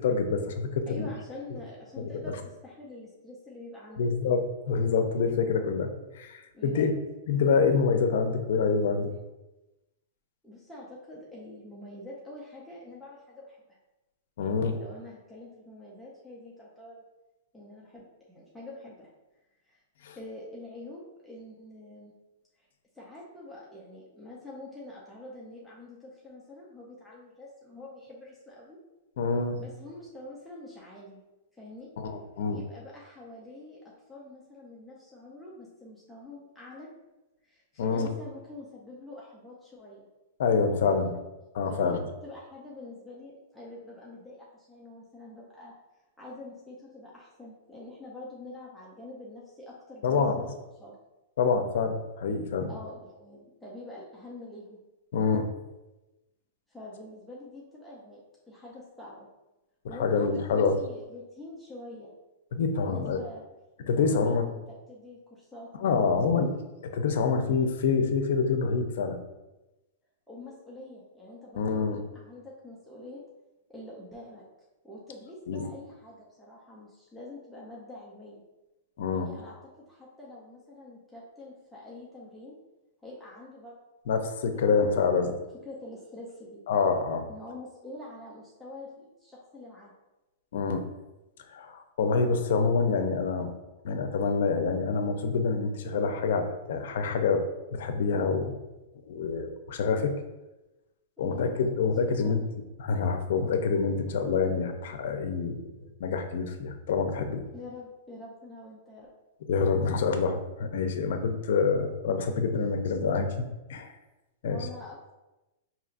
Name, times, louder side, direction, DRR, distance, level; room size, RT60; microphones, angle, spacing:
voice 1, 0.0-1.1 2.0-2.3 4.0-6.9 7.3-9.1 14.4-14.8 20.0-20.2 29.2-29.6 32.0-32.6 37.8-38.1 40.4-41.2 41.5-42.0 50.0-50.5 51.4-52.7 55.1-55.5 59.8-60.8 62.5-63.2 63.9-64.5 65.8-66.5 66.9-69.2 71.5-72.0 75.5-75.6 79.0-79.3 84.1-85.3 86.7-87.3 90.5-90.9 91.5-93.5 93.8-97.4 97.7-98.6 99.1-100.1 101.2-102.4 102.8-105.6 106.0-107.4 109.5-113.9 114.4-114.7, left 5 dB, 65° left, 7 dB, 0.6 m, -26 dB
voice 2, 0.9-4.1 6.5-6.9 10.4-13.8 14.4-17.0 17.5-19.1 19.7-19.8 20.1-22.1 22.6-22.7 22.9-28.8 29.6-31.2 31.6-31.9 32.4-36.9 37.4-40.1 40.9-41.2 41.7-45.7 46.2-51.0 52.7-54.8 56.7-58.2 58.5-59.3 59.9-62.1 62.8-63.4 63.9-64.4 64.7-65.7 70.3-73.2 73.7-74.4 74.8-78.4 79.1-79.6 79.9-82.6 83.0-83.8 84.5-86.6 87.3-89.9 101.2-101.5 102.2-102.4 107.5-109.1 112.5-112.6 113.2-113.4 114.4-115.1, left 2 dB, ahead, -6 dB, 0.5 m, -46 dB
5.4 x 2.8 x 2.5 m, 1.0 s
supercardioid pair, 165°, 0 cm